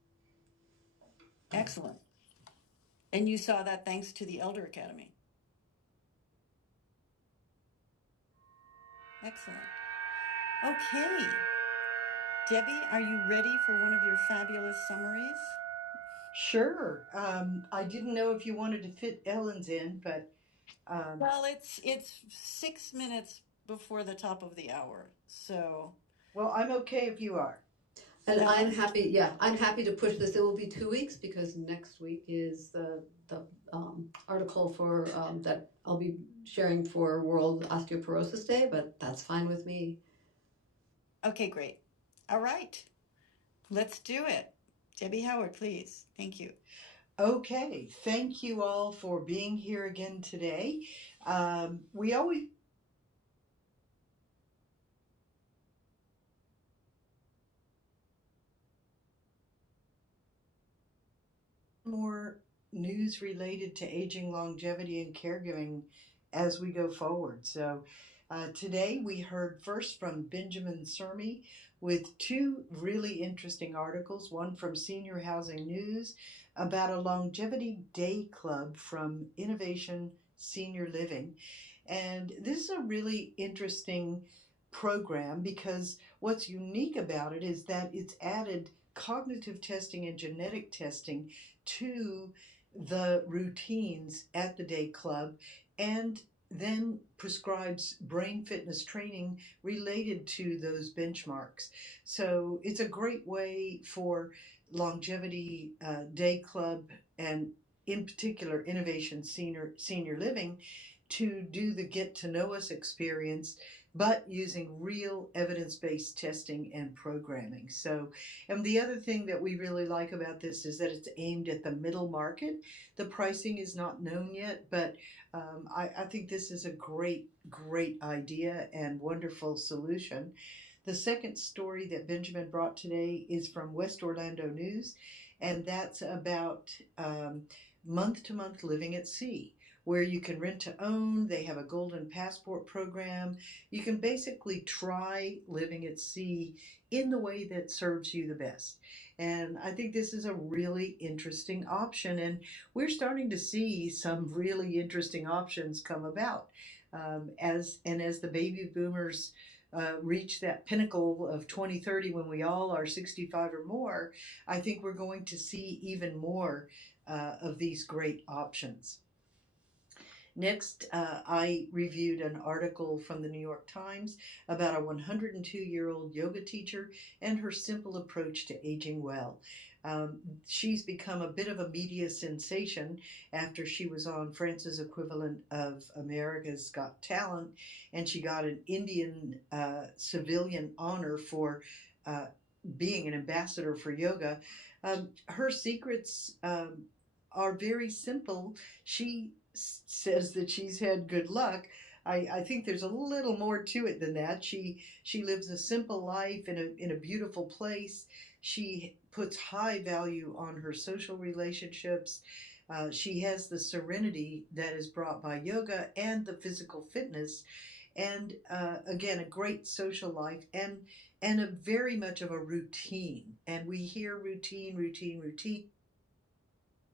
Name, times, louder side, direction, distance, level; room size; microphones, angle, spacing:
voice 1, 1.5-2.0 3.1-5.1 9.2-9.7 10.2-10.3 10.6-11.5 12.5-15.6 21.2-23.4 23.7-25.9 28.4-28.7 41.2-41.8 42.3-42.8 43.7-44.5 45.0-46.5, left 6 dB, 75° left, 0.3 m, -35 dB
sound 1, 8.8-17.1 17.4-17.6, right 9 dB, 85° right, 0.4 m, -35 dB
voice 2, 16.3-20.2 20.9-21.2 26.3-27.6 35.1-35.2 46.7-52.5 61.8-62.3 62.7-80.1 80.4-84.4 84.7-88.7 89.0-96.2 96.5-107.5 107.9-169.0 170.0-192.3 192.6-196.8 197.3-225.6, equal, 5° right, 0.3 m, -37 dB
voice 3, 28.0-33.0 33.3-33.4 33.7-35.6 35.8-39.9, right 1 dB, 60° right, 0.7 m, -32 dB
2.7 x 2.0 x 2.5 m
head